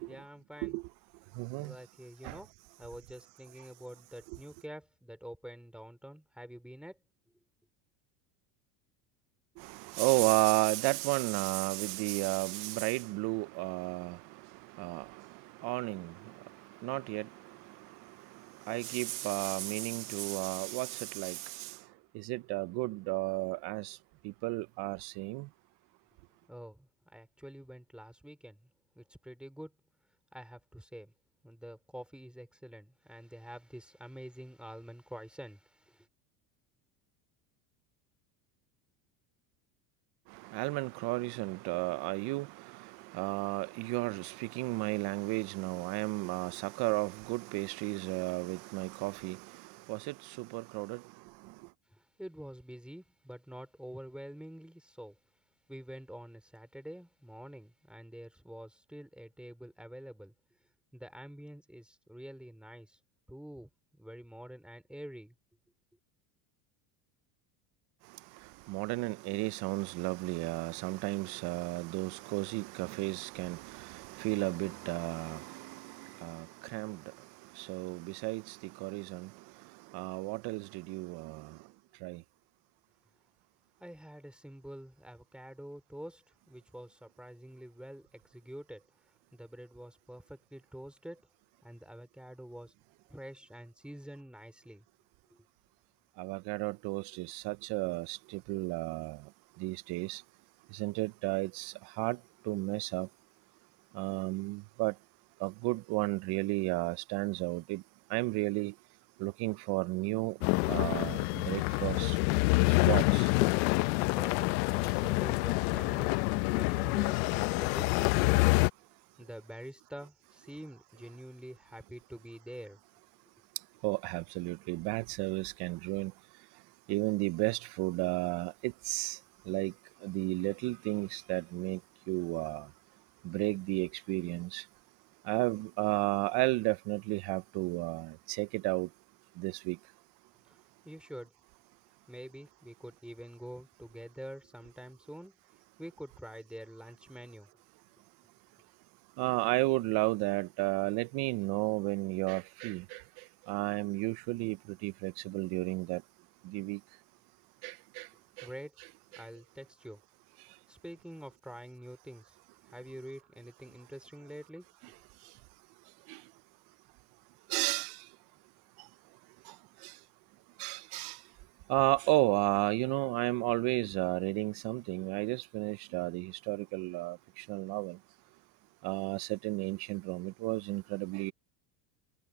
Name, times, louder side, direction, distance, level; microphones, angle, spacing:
voice 1, 0.1-0.8 1.6-2.5 2.8-7.0 26.5-28.7 29.0-29.7 30.3-31.1 31.4-36.1 51.9-55.2 55.7-60.3 60.9-63.0 63.3-65.3 83.8-88.8 89.3-91.2 91.6-92.7 93.1-94.8 113.6-116.1 116.5-118.5 119.2-122.8 140.5-140.6 140.8-141.3 142.1-145.4 145.8-147.5 158.4-158.7 159.2-160.0 160.7-162.4 162.6-164.7, equal, ahead, 4.4 m, -47 dB
voice 2, 1.4-1.7 2.2-2.4 9.6-14.2 14.8-15.1 15.6-16.1 16.8-17.3 18.7-21.7 22.1-24.0 24.2-25.5 40.5-42.5 42.8-49.4 49.9-51.0 68.7-77.0 77.6-79.3 79.9-81.5 82.0-82.2 96.2-99.2 99.6-100.2 100.7-102.2 102.5-103.1 103.9-104.9 105.4-107.8 108.1-108.7 109.2-110.4 110.7-112.2 112.9-113.3 123.8-126.1 126.9-129.2 129.5-129.7 130.0-131.8 132.1-132.7 133.2-134.6 135.3-138.9 139.4-139.8 149.2-153.0 153.5-154.6 154.8-156.0 156.4-156.8 157.6-158.1 158.4-158.5 166.1-166.2 167.5-168.0 169.8-169.9 170.6-171.2 171.7-178.0 178.8-181.3, right 22 dB, 55° right, 0.8 m, -33 dB
sound 1, 110.4-118.7, left 24 dB, 70° left, 0.9 m, -27 dB
supercardioid pair, 130°, 47 cm